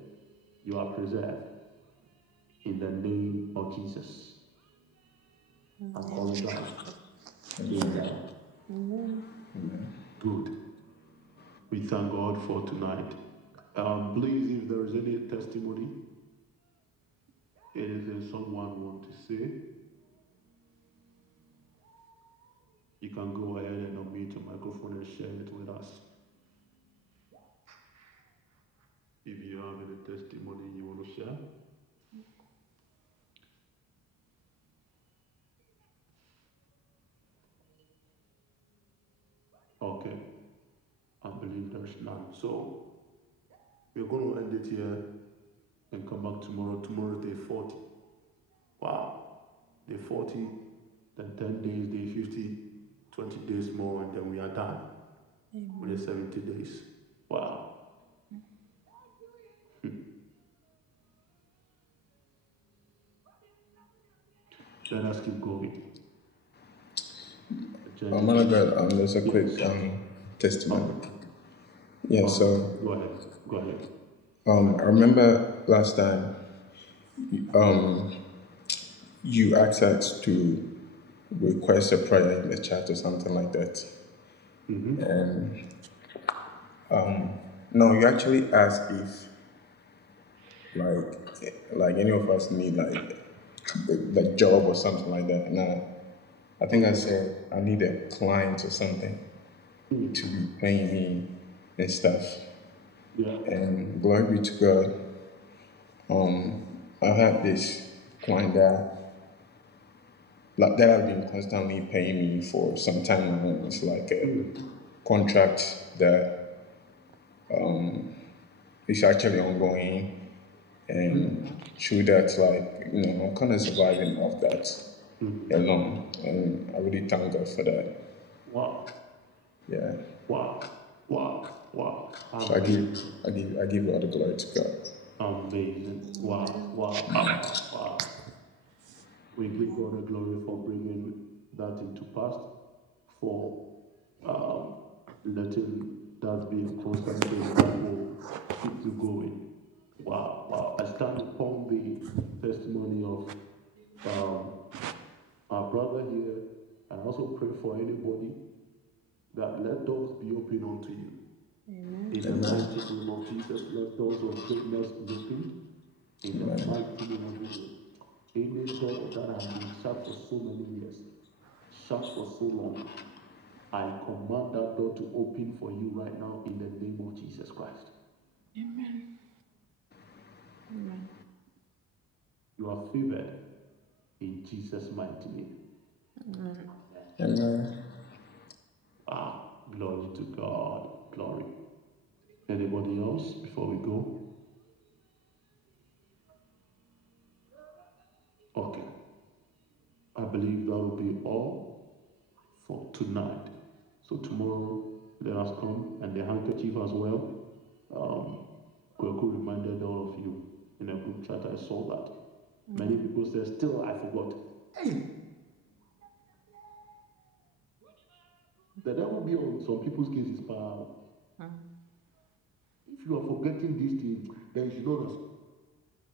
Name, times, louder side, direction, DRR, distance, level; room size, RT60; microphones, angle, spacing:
voice 1, 0.7-1.3 2.6-3.9 5.9-6.6 7.7-8.2 10.2-10.4 11.7-13.0 13.7-15.9 17.7-18.9 19.3-19.5 23.2-25.8 29.3-29.7 30.1-31.4 39.8-40.2 41.2-42.6 44.0-45.0 45.9-47.6 48.8-49.1 49.9-50.5 51.2-52.5 53.2-54.8 55.8-56.6 57.3-57.5 64.9-65.7 68.0-68.3 69.2-69.4 70.7-70.8 72.2-72.4 72.8-73.1 73.5-73.8 77.6-77.9 84.7-85.0 91.0-91.1 96.7-97.0 99.9-100.1 103.1-103.4 114.2-114.5 121.1-121.3 125.2-125.7 128.5-128.7 130.3-130.5 131.1-131.3 131.7-131.9 132.3-132.9 135.2-136.0 136.2-138.0 139.4-141.1 141.6-142.3 143.2-143.5 144.2-144.7 145.2-145.9 146.2-148.0 148.8-149.3 150.0-151.9 152.4-153.2 154.0-154.5 155.5-156.4 156.9-158.3 159.4-161.1 162.1-165.5 166.2-167.7 168.3-169.9 170.3-170.9 171.9-172.8 173.7-177.3 177.6-177.7 182.6-183.2 184.2-185.4 189.1-189.3 189.7-190.1 190.4-190.8 191.2-191.4 192.5-193.2 193.6-194.0 198.5-198.8 200.2-201.6 202.7-203.3 204.1-204.7 205.2-207.2 207.9-208.3 209.0-210.3 210.8-212.0 212.8-214.2 214.8-214.9 218.8-220.8 223.1-224.2 224.5-225.2, right 5 dB, 60° right, 4 dB, 1.4 m, -33 dB
voice 2, 5.8-6.6 7.4-7.6 8.7-9.2 32.1-32.2 55.5-56.0 58.3-58.4 72.1-72.7 90.4-90.8 92.9-93.0 108.2-108.3 123.7-123.8 136.0-137.4 138.0-138.1 139.5-139.8 145.1-145.2 147.1-147.6 148.2-148.7 152.1-152.2 154.0-154.2 154.7-154.9 161.7-162.2 178.5-179.0 180.7-181.1 186.2-186.7 212.7-213.0 221.4-221.6, right 10 dB, 85° right, 11 dB, 0.9 m, -34 dB
voice 3, 7.5-8.0 9.2-10.2 11.4-11.6 64.6-64.9 66.9-70.9 71.5-72.7 74.5-75.4 75.7-78.2 78.5-81.0 81.3-84.0 85.0-89.4 90.3-93.0 93.5-95.8 96.6-99.7 100.2-103.2 103.4-108.9 110.5-114.3 114.9-116.3 117.5-118.4 118.8-120.1 120.9-124.8 125.5-127.9 128.2-128.3 129.6-130.2 132.4-135.2 137.1-137.6 139.0-139.1 161.8-162.9 163.2-163.5 164.4-164.5 165.1-165.2 166.3-166.8 171.7-171.9 172.9-173.3 179.9-181.2 187.2-187.7, left 4 dB, 35° left, 8 dB, 1.2 m, -26 dB
13.5 x 9.9 x 3.5 m, 1.3 s
cardioid pair, 90°, 30 cm